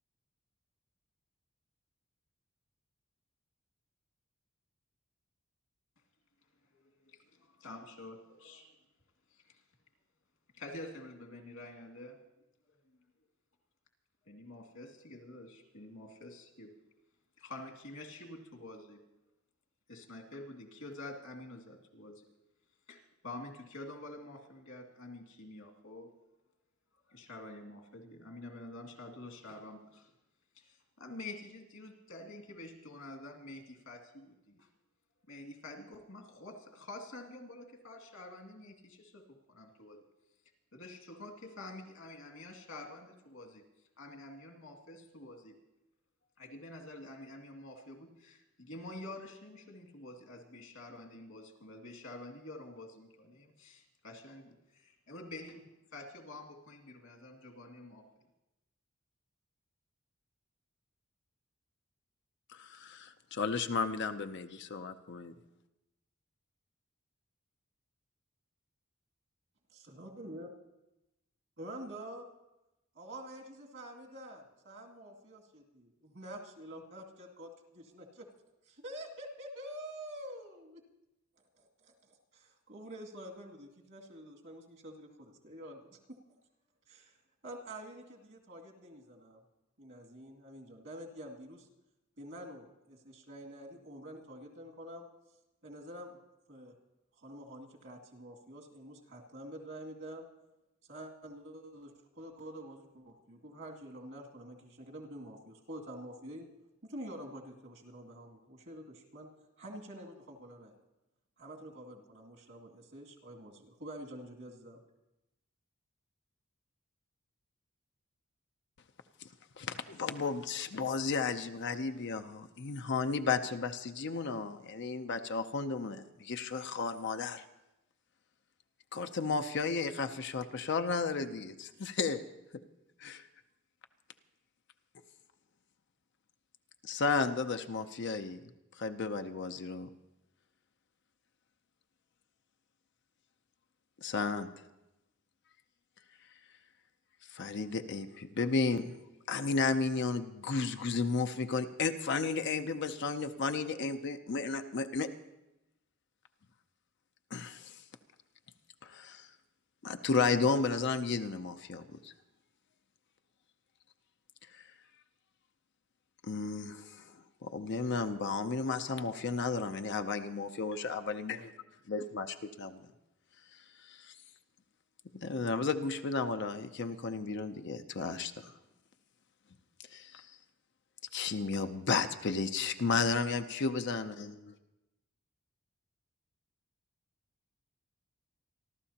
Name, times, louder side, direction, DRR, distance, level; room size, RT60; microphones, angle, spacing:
voice 1, 6.7-8.7 9.3-9.6 10.5-12.2 12.7-12.8 14.2-16.8 17.4-19.0 19.9-22.3 22.9-26.1 27.1-30.1 30.6-34.7 35.3-40.0 40.7-43.6 44.0-45.6 46.4-58.1, left 2 dB, 80° left, 1 dB, 2.3 m, -48 dB
voice 2, 62.5-65.3 119.6-127.4 128.9-132.2 133.0-133.2 136.8-138.4 138.8-139.9 144.0-144.5 147.3-148.9 149.3-155.1 157.3-157.8 158.8-159.3 159.8-162.1 164.5-164.6 166.2-171.4 171.9-172.8 173.5-174.1 175.1-178.5 179.9-180.3 181.1-184.5, left 4 dB, 60° left, 8 dB, 0.6 m, -33 dB
voice 3, 69.7-70.5 71.6-72.3 72.9-78.3 78.7-80.8 81.5-86.2 86.9-87.2 87.4-89.4 89.8-91.7 92.2-95.1 95.6-96.2 96.5-96.7 97.2-100.3 100.9-106.5 106.8-109.3 109.6-110.7 111.4-114.8, right 1 dB, 65° right, -1 dB, 2.4 m, -47 dB
27.0 x 12.5 x 2.9 m, 0.94 s
head